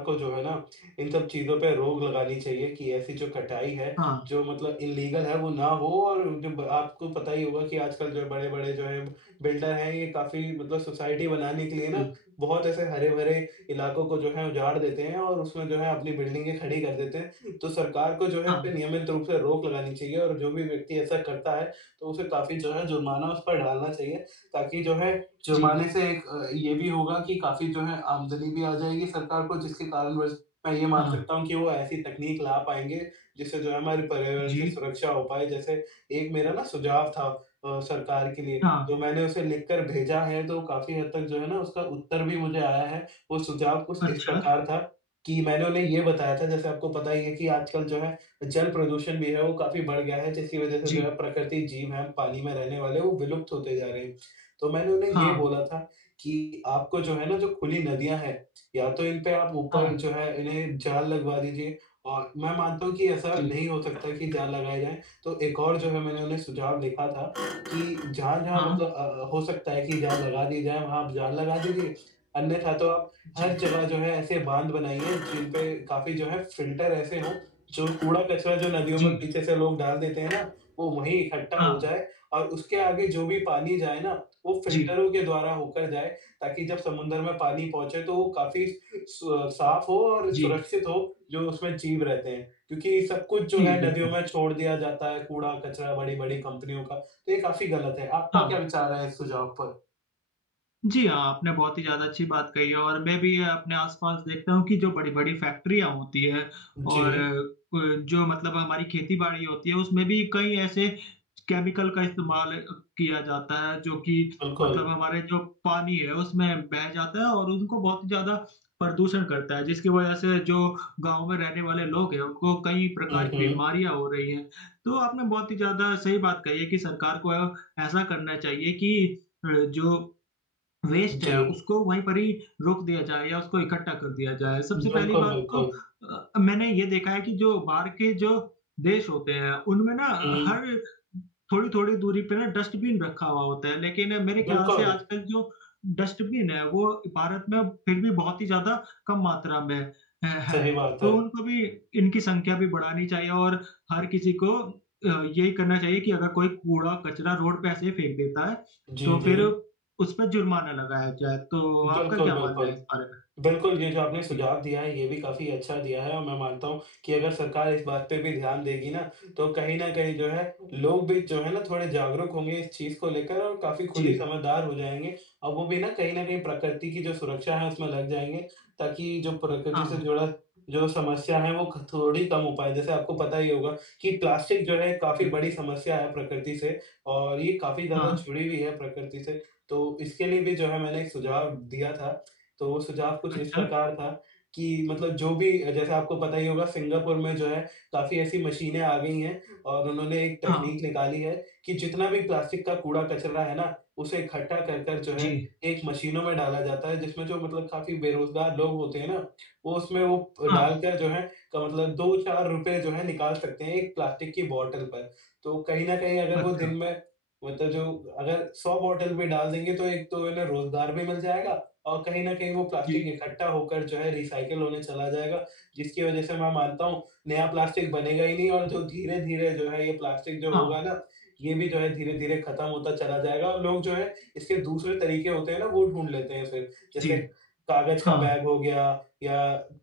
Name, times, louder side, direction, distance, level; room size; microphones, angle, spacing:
voice 1, 0.0-3.9 4.3-9.1 9.4-12.0 12.4-25.2 25.4-30.3 30.6-33.1 33.4-37.3 37.6-38.6 38.9-43.0 43.3-44.8 45.2-48.1 48.4-54.1 54.6-55.8 56.2-58.3 58.7-61.7 62.0-67.3 67.7-71.9 72.3-73.0 73.4-77.3 77.7-80.5 80.8-82.0 82.3-84.2 84.4-92.4 92.7-97.0 97.3-99.7 106.8-107.2 114.4-114.8 123.1-123.6 131.1-131.5 134.7-135.7 140.2-140.5 144.5-144.9 150.5-151.1 158.9-159.5 161.8-162.7 163.4-175.1 175.4-178.4 178.8-180.3 180.7-189.4 189.7-192.1 192.6-194.1 194.5-201.4 201.6-203.7 204.0-205.3 205.6-215.0 215.4-217.0 217.4-221.6 221.8-227.0 227.2-231.0 231.4-236.6 236.9-237.2 237.7-239.8, equal, 25° right, 4.1 m, -28 dB
voice 2, 34.4-34.7 38.6-38.9 44.0-44.4 50.8-51.0 55.1-55.4 59.7-59.9 63.4-63.5 68.5-68.8 73.4-73.5 79.0-79.2 81.6-81.8 84.7-84.9 90.3-90.6 93.6-93.9 98.3-98.5 100.8-107.4 107.7-111.1 111.5-114.3 114.6-118.4 118.8-129.1 129.4-130.0 130.8-138.4 138.8-140.8 141.1-141.2 141.5-145.4 145.8-149.9 150.2-150.7 151.0-154.7 155.0-158.6 159.1-159.5 160.0-163.1 173.9-174.2 179.7-180.0 185.2-185.3 187.9-188.2 193.3-193.7 200.4-200.7 205.2-205.4 210.5-210.7 216.3-216.7 222.9-223.1 230.5-230.8 237.0-237.2 238.1-238.3, left 1 dB, 50° left, 2.1 m, -26 dB
Thump thud, 63.8-64.6 67.3-68.2 69.9-70.5 71.5-72.0 73.4-74.1 74.4-74.7 74.9-76.0 77.2-77.5 77.8-79.2 80.2-80.7, left 1 dB, ahead, 3.9 m, -39 dB
14.0 x 8.4 x 2.2 m
head